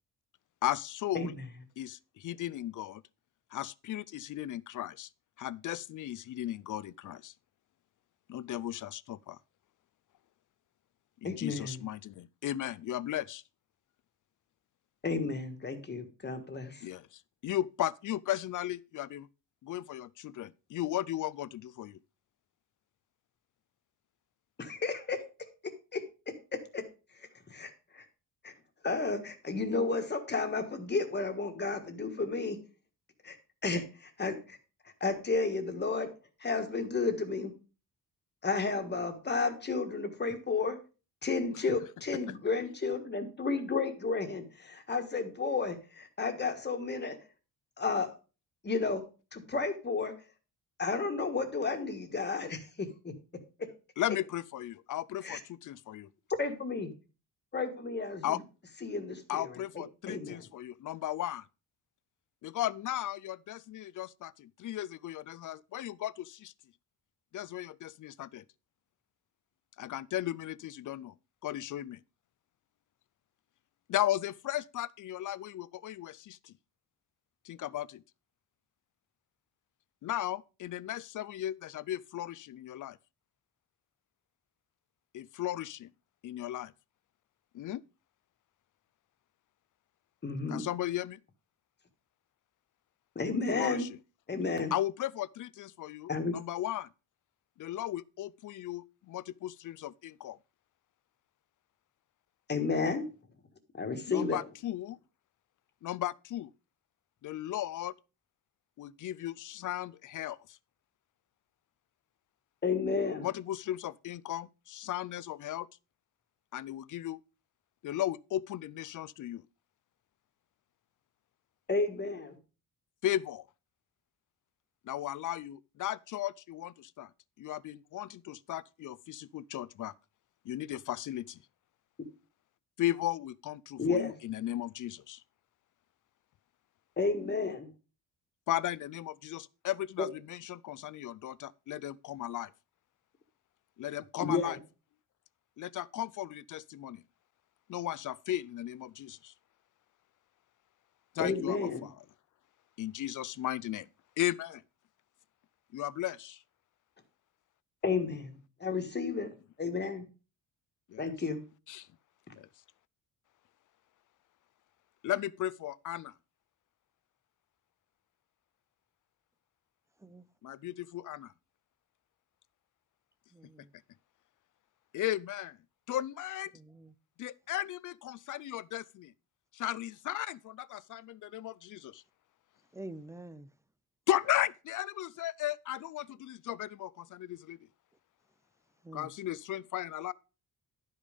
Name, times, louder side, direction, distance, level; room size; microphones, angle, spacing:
voice 1, 0.6-1.3 1.8-3.0 3.5-5.1 5.4-7.3 8.3-9.4 11.2-13.4 16.8-19.3 19.6-22.0 54.0-56.1 58.2-58.4 59.3-61.5 62.4-66.5 67.3-68.4 69.8-71.1 71.4-72.0 73.9-76.5 77.4-78.0 80.0-83.0 85.1-85.9 86.2-86.7 87.5-87.8 90.5-91.2 93.5-94.0 94.7-96.9 97.6-100.4 104.1-105.0 105.8-106.5 107.2-107.9 108.8-110.6 113.2-115.7 116.5-117.2 117.8-119.4 123.0-123.5 124.8-127.1 127.4-129.9 130.4-131.4 132.8-135.2 138.5-142.5 143.8-144.6 145.6-147.0 147.7-149.3 151.1-151.9 152.8-153.9 154.2-154.6 155.7-156.4 160.9-161.1 161.7-161.9 162.4-162.5 165.0-166.1 170.4-171.3 174.9-175.6 175.9-176.5 177.2-179.1 179.5-182.0 184.1-187.6 188.9-190.1, left 13 dB, 55° left, 0.4 m, -36 dB
voice 2, 11.2-11.8 15.0-16.9 24.6-25.2 25.6-26.9 27.5-28.0 28.4-28.5 28.8-32.6 33.2-33.4 33.6-34.6 35.0-36.1 36.4-37.5 38.4-40.8 41.2-47.2 47.8-48.1 48.6-49.1 49.3-50.2 50.8-53.1 53.6-53.7 55.2-55.4 56.4-56.9 57.5-58.4 58.8-59.5 59.7-60.4 90.2-90.7 93.1-93.9 94.3-94.7 96.1-96.4 102.5-103.1 103.7-104.4 112.6-113.3 121.7-122.4 133.8-134.1 137.0-137.7 140.0-140.1 144.2-144.6 151.2-151.8 157.8-159.3 159.6-160.0 161.0-161.4, left 4 dB, 25° left, 1.5 m, -32 dB
voice 3, 173.3-173.7 176.5-176.9 182.7-183.5 188.8-189.1, right 1 dB, 10° right, 0.4 m, -47 dB
11.5 x 5.4 x 5.0 m
cardioid pair, 140°, 38 cm